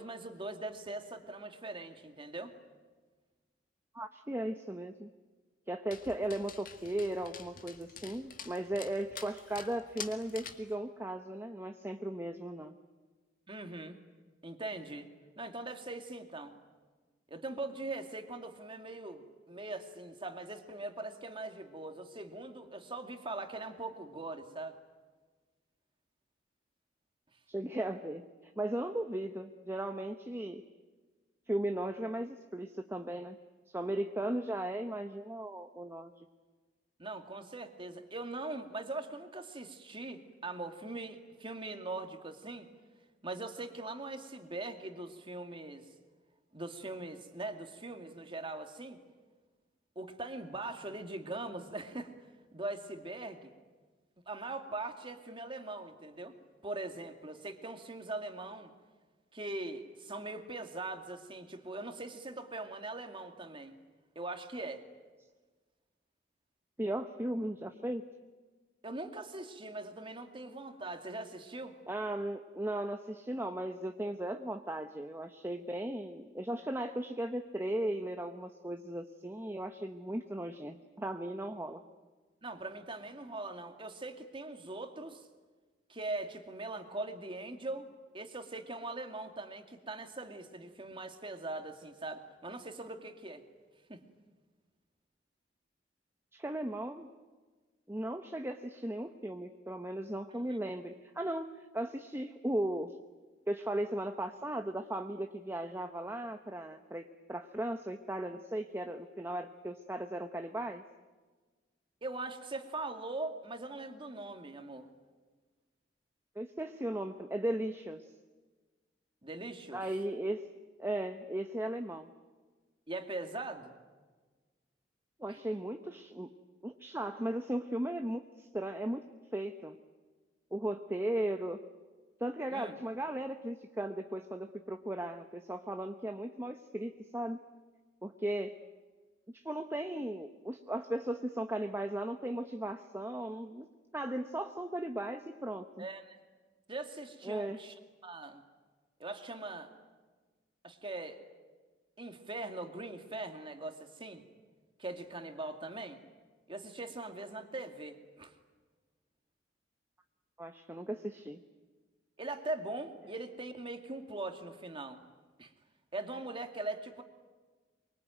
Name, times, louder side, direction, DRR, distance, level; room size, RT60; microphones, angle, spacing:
voice 1, 0.0-2.5 13.5-14.0 14.4-15.1 15.4-16.5 17.3-24.8 37.0-42.7 43.2-45.9 46.5-49.0 50.0-52.1 52.5-53.5 54.3-56.3 56.6-58.7 59.3-63.8 64.2-64.8 68.8-71.7 82.4-85.3 85.9-87.9 88.1-93.4 93.9-94.0 100.3-100.6 112.0-114.9 119.2-119.8 122.9-123.7 125.3-125.4 132.5-132.8 145.8-146.2 146.7-147.7 148.0-148.4 149.0-149.7 150.6-151.2 152.0-154.2 154.8-156.0 156.5-158.3 162.2-165.0 165.4-165.5 165.9-167.0, right 2 dB, 30° right, 6 dB, 2.4 m, -41 dB
voice 2, 3.9-5.1 5.7-12.7 27.5-30.6 31.5-33.4 33.7-36.3 66.8-68.0 71.9-81.8 96.3-97.1 97.9-102.9 103.5-110.8 116.4-118.0 119.7-120.4 120.8-122.1 125.2-126.3 126.6-129.1 129.3-129.8 130.5-131.6 132.2-137.4 138.0-138.6 139.3-143.7 143.9-145.8 147.2-147.6 160.4-161.4, right 1 dB, 15° right, 5 dB, 1.0 m, -37 dB
Dog, 5.9-10.7, left 7 dB, 50° left, 2.0 m, -48 dB
24.5 x 24.0 x 9.2 m, 1.3 s
head